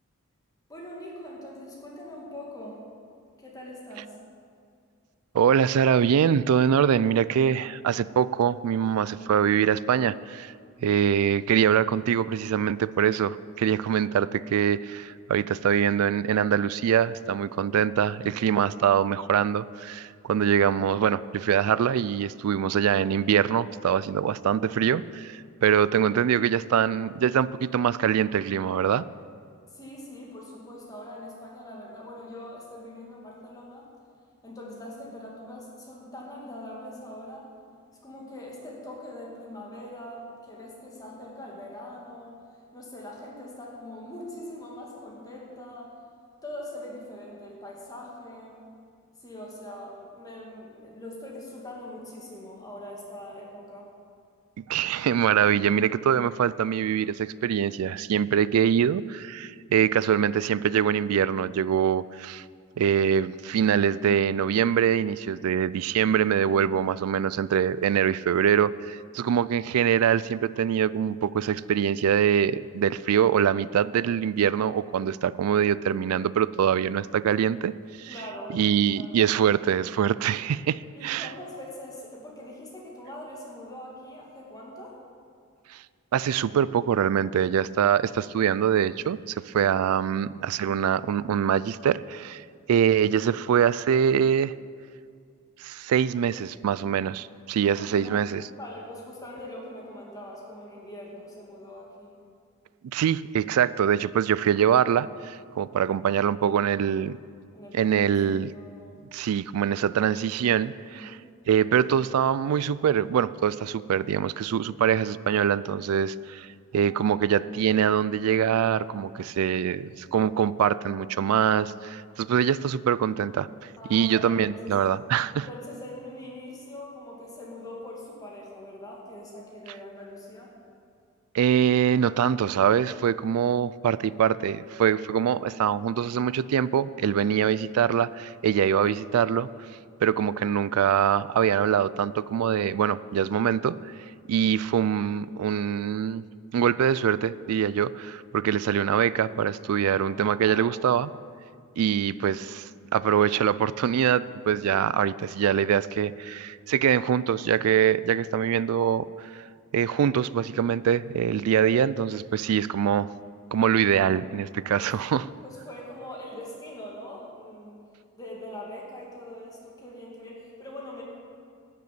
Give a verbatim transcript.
Bueno, Nico, entonces cuéntame un poco, ¿qué tal estás? Hola Sara, bien, todo en orden. Mira que hace poco mi mamá se fue a vivir a España. Eh, quería hablar contigo precisamente por eso. Quería comentarte que ahorita está viviendo en, en Andalucía, está muy contenta, el clima ha estado mejorando. Cuando llegamos, bueno, yo fui a dejarla y estuvimos allá en invierno, estaba haciendo bastante frío, pero tengo entendido que ya están, ya está un poquito más caliente el clima, ¿verdad? Sí, sí, por supuesto. Ahora en España, la verdad, bueno, yo estoy viviendo en Barcelona, entonces las temperaturas son tan agradables ahora. Es como que este toque de primavera, que ves que se acerca el verano, no sé, la gente está como muchísimo más contenta, todo se ve diferente, el paisaje. Sí, o sea, me, lo estoy disfrutando muchísimo ahora esta época. Qué maravilla, mira que todavía me falta a mí vivir esa experiencia. Siempre que he ido, eh, casualmente siempre llego en invierno, llego eh, finales de noviembre, inicios de diciembre, me devuelvo más o menos entre enero y febrero. Entonces como que en general siempre he tenido como un poco esa experiencia de, del frío o la mitad del invierno o cuando está como medio terminando pero todavía no está caliente Claro, y, y claro. es fuerte, es fuerte. ¿Y cuántas veces? Porque dijiste que tu madre se mudó aquí hace cuánto. Hace súper poco realmente, ella está, está estudiando, de hecho, se fue a, mm, a hacer una, un, un magíster. Eh, ella se fue hace seis meses, más o menos. Sí, hace seis Ah, meses. vale, pues justamente lo que me comentabas, como en invierno se mudó aquí. Sí, exacto. De hecho, pues yo fui a llevarla como para acompañarla un poco en el, En el en el, proceso. sí, como en esa transición. Eh, pero todo estaba muy súper, bueno, todo está súper, digamos que su, su pareja es española, entonces eh, como que ya tiene a dónde llegar, como que se, se- como comparten mucho más. Entonces, pues ella está súper contenta. Y Ah, yo vale, también, la entonces, verdad. entonces en un inicio como que se mudó por su pareja, ¿verdad? Que es aquí de Andalucía. Eh, no tanto, ¿sabes? Fue como parte y parte. Fue, fue como estaban juntos hace mucho tiempo, él venía a visitarla, ella iba a visitarlo, pero como que nunca habían hablado tanto como de, bueno, ya es momento. Y fue un, un, un golpe de suerte, diría yo, porque le salió una beca para estudiar un tema que a ella le gustaba y pues aprovechó la oportunidad, pues ya ahorita sí, ya la idea es que se queden juntos, ya que, ya que están viviendo eh, juntos básicamente eh, el día a día, entonces pues sí, es como, como lo ideal en este caso. Pues, pues fue como el destino, ¿no? Mm, De, de la beca y todo esto. Qué bien, qué bien. Pero bueno, me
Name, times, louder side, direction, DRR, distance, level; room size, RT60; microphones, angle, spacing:
voice 1, 0.7-2.8 3.4-4.2 29.7-33.9 34.4-37.5 38.0-42.4 42.7-45.9 46.4-48.6 49.2-53.9 66.5-66.8 78.1-78.6 78.9-79.3 81.0-85.0 90.1-90.3 97.6-98.3 98.6-102.1 107.5-109.0 110.9-111.2 116.7-117.2 123.8-124.7 125.4-130.5 139.9-140.0 149.9-150.8 163.6-164.0 164.6-164.9 165.4-167.8 168.1-171.0, left 1 dB, 15° left, -3 dB, 2.3 m, -42 dB
voice 2, 5.3-10.5 10.8-29.0 54.7-62.4 62.8-77.7 78.0-78.1 78.5-81.3 85.7-85.8 86.1-94.5 95.6-98.5 102.9-107.2 107.7-108.5 109.1-111.2 111.5-116.5 116.7-123.5 123.9-125.5 131.3-139.5 140.0-143.9 144.3-146.2 146.5-151.1 151.8-159.1 159.3-159.4 159.7-163.1 163.5-165.2, right 8 dB, 80° right, 19 dB, 0.3 m, -24 dB
12.0 x 6.7 x 8.7 m, 2.2 s
head